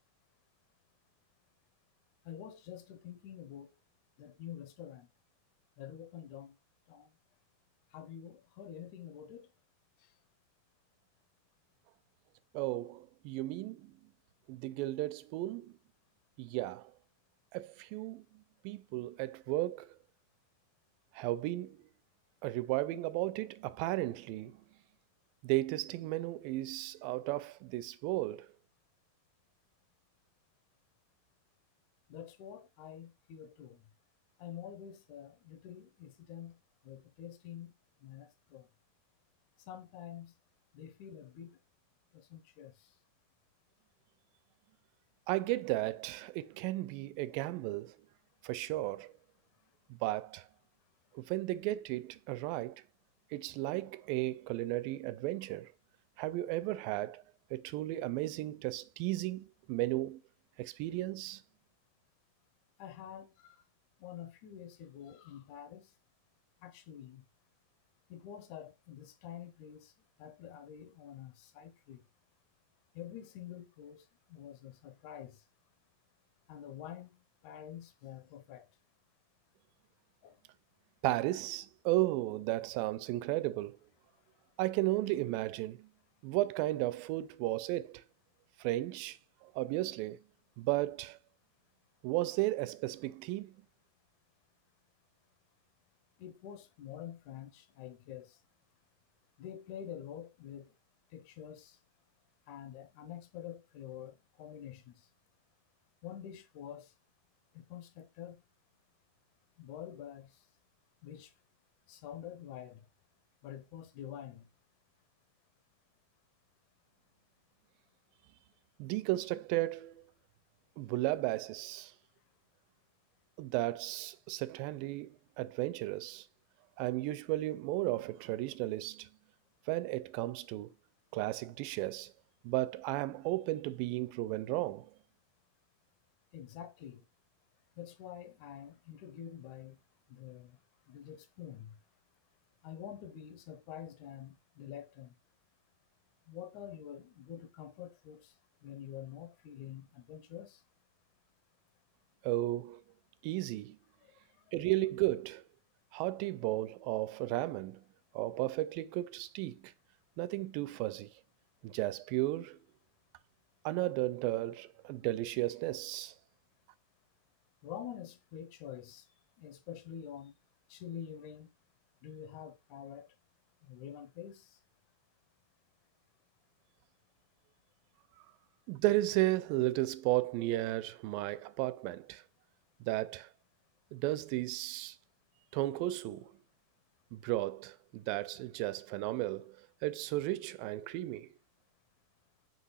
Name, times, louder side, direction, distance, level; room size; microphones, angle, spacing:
voice 1, 2.3-3.7 4.2-5.1 5.8-6.5 6.9-7.1 7.9-9.5 32.1-33.8 34.4-36.5 36.9-37.7 38.0-38.7 39.7-40.3 40.7-41.5 42.1-42.7 62.8-63.6 64.0-65.9 66.6-67.2 68.1-69.9 70.2-72.0 73.0-74.0 74.3-75.4 76.5-77.2 77.4-78.7 80.2-80.3 96.2-98.3 99.4-100.7 101.1-101.8 102.5-104.9 106.0-106.9 107.6-108.4 109.6-110.3 111.0-111.3 111.9-112.8 113.4-114.4 136.3-137.0 137.8-139.8 140.1-140.5 140.9-141.7 142.6-145.1 146.3-148.3 148.6-150.6 167.6-169.0 169.4-170.3 170.7-171.5 172.0-173.1 173.7-174.5, left 10 dB, 70° left, 2.0 m, -47 dB
voice 2, 12.5-14.0 14.5-15.8 16.4-16.9 17.5-18.2 18.6-19.9 21.1-21.8 22.4-24.6 25.4-28.5 45.3-48.0 48.4-49.1 49.9-50.5 51.2-52.8 53.3-55.7 56.2-57.2 57.5-60.2 60.6-61.4 81.0-83.8 84.6-85.9 86.2-88.0 88.6-89.2 89.4-90.2 90.6-91.2 92.0-93.5 118.8-120.0 120.8-121.9 123.4-126.3 126.8-129.1 129.7-130.7 131.1-132.1 132.4-134.9 152.2-152.8 153.2-153.8 154.5-155.4 155.9-157.8 158.1-159.7 160.2-161.1 161.6-162.6 163.7-166.1 178.7-182.2 182.8-183.3 183.9-185.0 185.5-186.3 187.1-189.6 189.8-191.3, right 17 dB, 85° right, 2.2 m, -34 dB
6.2 x 2.9 x 5.6 m
omnidirectional pair, 4.1 m